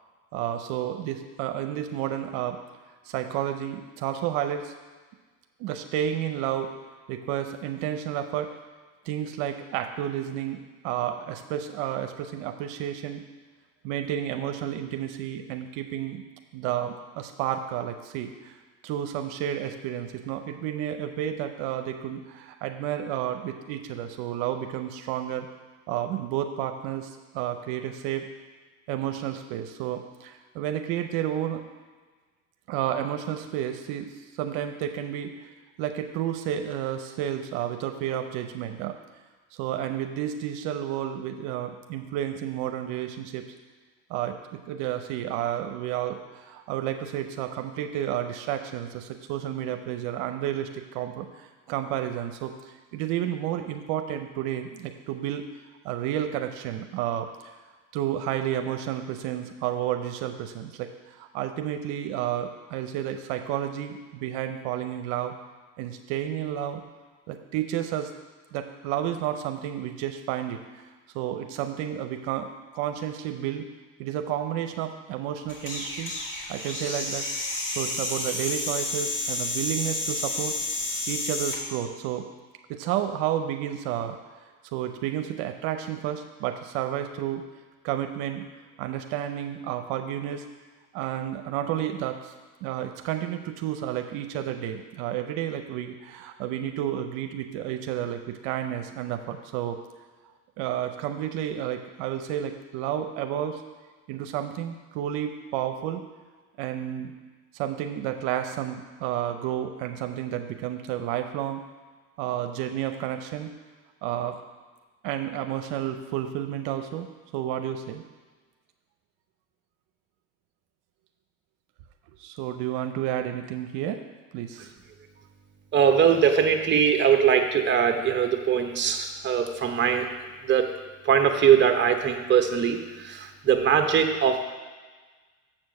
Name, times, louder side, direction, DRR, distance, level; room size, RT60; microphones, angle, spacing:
voice 1, 0.3-2.6 3.0-4.7 5.6-6.7 7.1-8.5 9.0-10.6 10.8-13.2 13.8-16.2 16.5-18.6 18.8-25.5 25.9-28.2 28.9-31.6 32.7-35.5 35.8-39.0 39.5-43.4 44.1-55.4 55.8-57.6 57.9-65.3 65.8-66.8 67.3-68.1 68.5-70.8 71.1-72.5 72.7-73.7 74.0-76.1 76.5-77.2 77.7-80.6 81.1-82.3 82.7-84.2 84.7-87.4 87.8-88.4 88.8-90.4 90.9-92.3 92.6-99.8 100.6-103.6 104.1-106.0 106.6-107.1 107.5-111.6 112.2-113.5 114.0-114.4 115.0-117.1 117.3-118.0 122.2-124.0 124.3-124.7, right 11 dB, 75° right, 6 dB, 0.7 m, -31 dB
sound 1, 75.5-81.6, left 2 dB, 30° left, 1.8 m, -31 dB
voice 2, 125.7-130.1 130.5-130.6 131.0-132.8 133.0-134.4, right 8 dB, 30° right, 5 dB, 0.9 m, -21 dB
7.5 x 4.5 x 6.4 m, 1.3 s
supercardioid pair, 100°, 38 cm